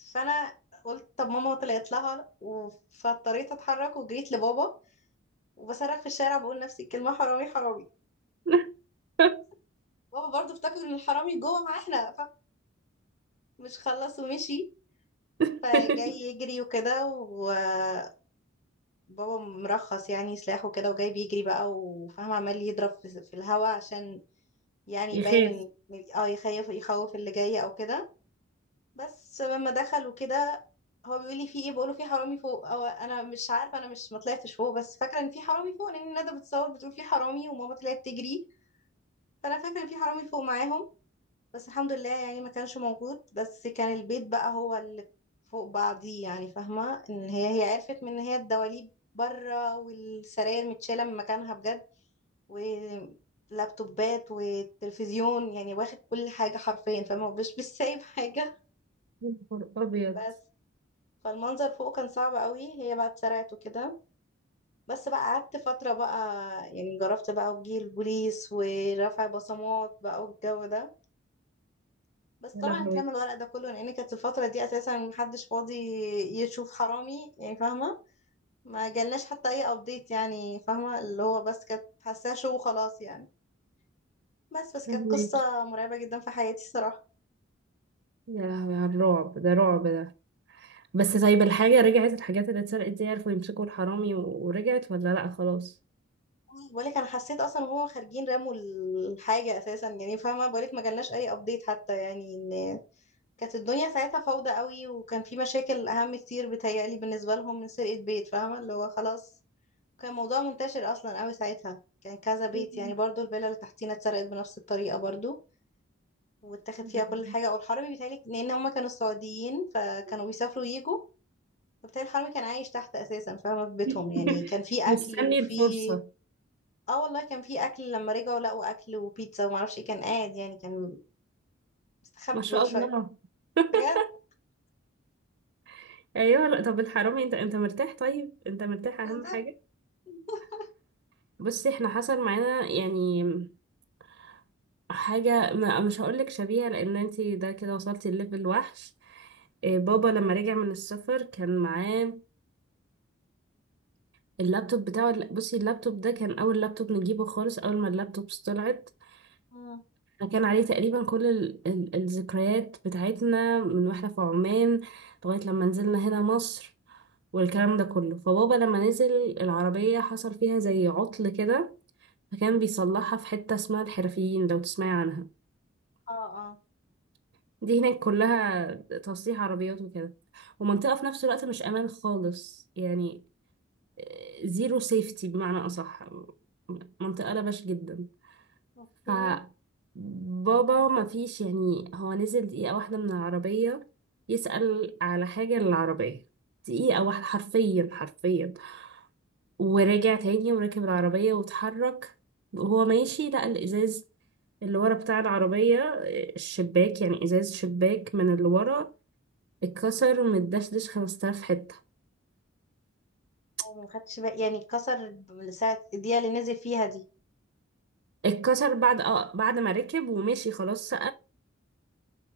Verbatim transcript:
فانا قلت طب ماما طلعت لها، فاضطريت اتحرك وجريت لبابا وبصرخ في الشارع بقول نفسي الكلمه حرامي حرامي. بابا برضه افتكر ان الحرامي جوه معانا، ف مش خلص ومشي، فجاي يجري وكده، وبابا مرخص يعني سلاحه كده وجاي بيجري بقى وفاهم عمال يضرب في في الهوا عشان يعني يبين يخاف. ان اه يخيف يخوف اللي جاي او كده. بس لما دخل وكده هو بيقول لي في ايه، بقوله في حرامي فوق، او انا مش عارفه، انا مش ما طلعتش فوق، بس فاكره ان في حرامي فوق لان ندى بتصور بتقول في حرامي وماما طلعت تجري، فانا فاكره ان في حرامي فوق معاهم، بس الحمد لله يعني ما كانش موجود. بس كان البيت بقى هو اللي فوق بعضيه، يعني فاهمه ان هي هي عرفت من ان هي الدواليب بره والسراير متشاله من مكانها بجد، ولابتوبات والتلفزيون يعني واخد كل حاجه حرفيا، فاهمه مش مش سايب حاجه. يا نهار ابيض. بس فالمنظر فوق كان صعب قوي، هي بقى اتسرعت وكده. بس بقى قعدت فترة بقى يعني جربت بقى وجي البوليس ورفع بصمات بقى والجو ده، بس يا طبعا لهوي. كان الورق ده كله لان كانت الفترة دي اساسا محدش فاضي يشوف حرامي، يعني فاهمة ما جالناش حتى اي ابديت، يعني فاهمة اللي هو بس كانت حاساه شو خلاص يعني. بس بس كانت فهمك. قصة مرعبة جدا في حياتي الصراحة. يا لهوي على الرعب، ده رعب ده. بس طيب الحاجة رجعت، الحاجات اللي اتسرقت دي عرفوا يمسكوا الحرامي و- ورجعت ولا لأ خلاص؟ بقولك انا حسيت اصلا وهو خارجين رموا الحاجة اساسا، يعني فاهمة بقولك ما جالناش اي ابديت حتى، يعني ان كانت الدنيا ساعتها فوضى قوي وكان في مشاكل اهم كتير بتهيألي بالنسبه لهم من سرقه بيت، فاهمه اللي هو خلاص كان الموضوع منتشر اصلا قوي ساعتها، كان كذا بيت يعني برضو الفيلا اللي تحتينا اتسرقت بنفس الطريقه برضو واتاخد فيها كل حاجه. والحرامي بيتهيألي لان هما كانوا سعوديين فكانوا بيسافروا ويجوا، فبالتالي الحرامي كان عايش تحت اساسا فاهمه في بيتهم، يعني كان في اكل مستني وفي الفرصة. اه والله كان في اكل، لما رجعوا لقوا اكل وبيتزا ومعرفش ايه، كان قاعد يعني كان ما مستخبي جوه شاء شويه الله. بجد. ايوه. طب الحرامي، انت انت مرتاح؟ طيب انت مرتاح اهم حاجة. بصي احنا حصل معانا يعني حاجة، ما مش هقولك شبيهة لان انتي ده كده وصلتي الليفل وحش. إيه، بابا لما رجع من السفر كان معاه اللابتوب بتاعه. بصي اللابتوب ده كان اول لابتوب نجيبه خالص اول ما اللابتوبس طلعت، مم. فكان عليه تقريبا كل ال ال الذكريات بتاعتنا من واحنا في عمان لغاية لما نزلنا هنا مصر والكلام ده كله. فبابا لما نزل العربية حصل فيها زي عطل كده، فكان بيصلحها في حتة اسمها الحرفيين، لو تسمعي عنها. اه اه دي هناك كلها تصليح عربيات وكده، ومنطقة في نفس الوقت مش أمان خالص يعني، زيرو سيفتي بمعنى أصح، منطقة لبش جدا. اوكي. فبابا ما فيش يعني، هو نزل دقيقة واحدة من العربية يسأل على حاجة للعربية، دقيقة واحدة حرفيا حرفيا، ورجع تاني وركب العربية واتحرك. وهو ماشي لقى الإزاز اللي ورا بتاع العربية، الشباك يعني إزاز شباك من اللي ورا اتكسر متدشدش خمسة آلاف حتة. ما خدتش بالي يعني اتكسر ساعة الدقيقة اللي نزل فيها دي. اتكسر بعد اه بعد ما ركب ومشي خلاص، سقف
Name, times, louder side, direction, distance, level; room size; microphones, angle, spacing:
voice 1, 0.0-2.7 3.0-4.7 5.6-7.8 10.1-12.3 13.6-14.6 15.6-18.1 19.1-24.2 24.9-28.0 29.0-30.6 31.0-38.4 39.4-40.8 41.5-45.0 45.5-48.9 49.1-51.8 52.5-53.2 53.5-58.5 60.1-60.3 61.2-63.9 64.9-70.9 72.4-77.9 78.6-83.3 84.5-87.0 96.5-102.8 103.4-109.2 110.0-111.8 112.0-115.4 116.4-121.0 121.9-126.0 126.9-131.0 132.2-132.9 133.7-134.0 139.0-139.4 140.1-140.7 159.5-159.8 176.1-176.6 188.8-189.4 213.6-217.0, left 2 dB, 35° left, 1.0 m, -31 dB
voice 2, 15.4-16.1 25.1-25.5 59.2-60.2 72.5-73.0 84.9-85.3 88.3-90.1 90.6-95.7 112.5-112.9 116.8-116.9 123.9-124.5 124.9-126.0 132.3-133.1 133.6-134.1 135.7-139.5 141.4-143.5 144.2-144.4 144.9-149.3 149.6-152.2 154.4-158.8 159.1-159.2 160.2-167.0 167.3-171.7 172.3-175.3 177.6-183.2 184.0-186.3 186.7-188.1 189.1-189.5 190.0-193.9 194.3-196.2 196.7-199.0 199.6-202.1 202.5-204.0 204.6-208.9 209.6-211.8 218.2-221.1, right 5 dB, 65° right, 0.4 m, -27 dB
5.9 x 3.7 x 5.9 m
head